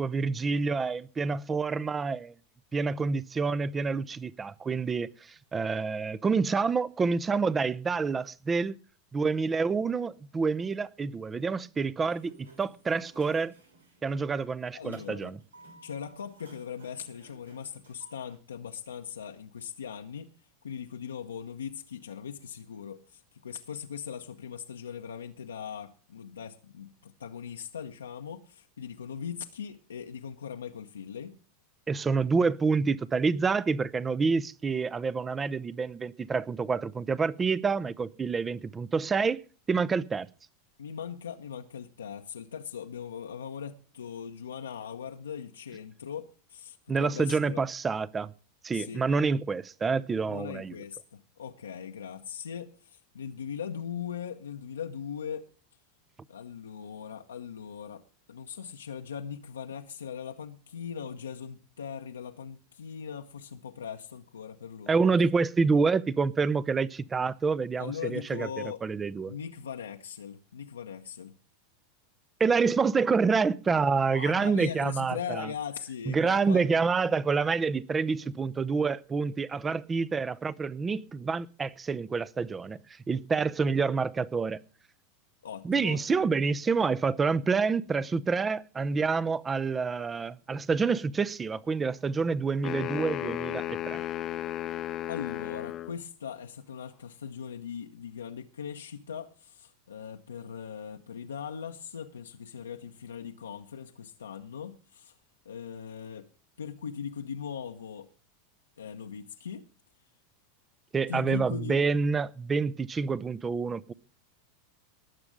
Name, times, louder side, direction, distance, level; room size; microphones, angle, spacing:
voice 1, 0.0-2.3 2.7-5.1 5.5-8.7 9.1-13.5 14.0-15.4 31.9-39.4 39.7-40.3 46.9-48.3 48.6-50.7 64.9-68.5 68.8-69.3 72.4-75.5 76.1-82.8 83.1-84.6 85.6-94.0 110.9-113.9, right 4 dB, 20° right, 0.7 m, -27 dB
Sliding door, 11.8-18.4, right 2 dB, 85° right, 3.6 m, -56 dB
voice 2, 14.7-15.3 15.8-20.3 20.6-31.3 40.8-47.6 48.7-49.2 50.2-55.5 56.3-58.0 58.3-65.2 67.8-68.8 69.3-71.3 74.1-76.7 85.4-86.0 95.1-105.1 105.4-106.3 106.6-108.1 108.8-109.6 111.1-111.8, left 7 dB, 80° left, 0.9 m, -40 dB
sound 1, 92.6-96.0, left 12 dB, 40° left, 0.7 m, -34 dB
19.0 x 7.2 x 5.0 m
hypercardioid pair, 90°, 0 cm